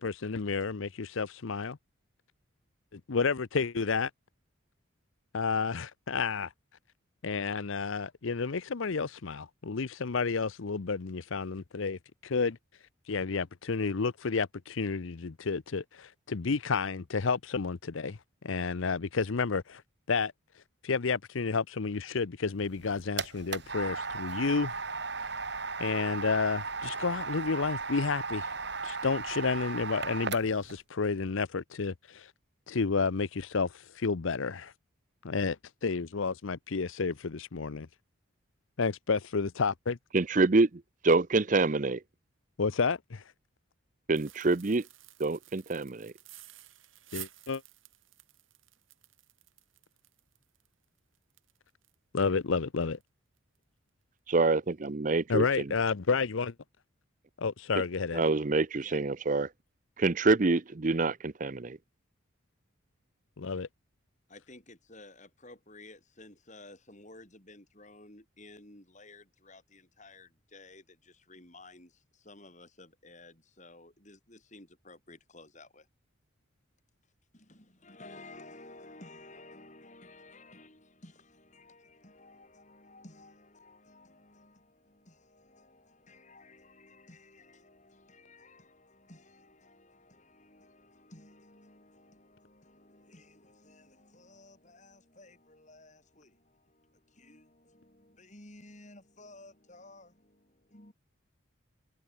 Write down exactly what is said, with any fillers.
person in the mirror, make yourself smile. Whatever it takes to do that. Uh, and, uh, you know, make somebody else smile. Leave somebody else a little better than you found them today if you could. If you have the opportunity, look for the opportunity to to to, to be kind, to help someone today. And uh, because remember that if you have the opportunity to help someone, you should, because maybe God's answering their prayers through you. And uh, just go out and live your life. Be happy. Just don't shit on anybody, anybody else's parade in an effort to to uh, make yourself feel better. Uh, as well as my P S A for this morning. Thanks, Beth, for the topic. Contribute, don't contaminate. What's that? Contribute, don't contaminate. Love it, love it, love it. Sorry, I think I'm matrixing. All right, uh, Brad, you want? Oh, sorry. Go ahead, Ed. I was matrixing. I'm sorry. Contribute, do not contaminate. Love it. I think it's uh, appropriate since uh, some words have been thrown in, layered throughout the entire day that just reminds some of us of Ed. So this this seems appropriate to close out with. Being a fucktard.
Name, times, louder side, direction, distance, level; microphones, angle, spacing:
voice 1, 0.0-1.8 2.9-4.1 5.3-6.5 7.2-12.6 13.1-18.2 18.4-19.8 20.1-24.8 25.1-25.3 25.8-28.5 28.8-32.3 32.7-34.7 35.2-37.9 38.8-40.0 42.6-43.3 47.1-47.6 52.1-53.0 55.3-56.5 57.4-58.2 63.4-63.7, left 4 dB, 70° left, 0.7 m, -31 dB
sound 1, 22.6-30.7, right 4 dB, 55° right, 2.8 m, -36 dB
voice 2, 40.1-40.7 41.0-42.0 44.1-44.8 45.2-46.1 54.3-55.6 58.1-59.5 60.0-61.8, right 3 dB, 40° right, 0.6 m, -26 dB
sound 2, 44.1-51.9 52.3-52.4 52.8-53.0 53.4-53.6, right 16 dB, 70° right, 8.0 m, -51 dB
voice 3, 64.3-75.9 77.3-100.9, left 2 dB, 35° left, 5.4 m, -54 dB
head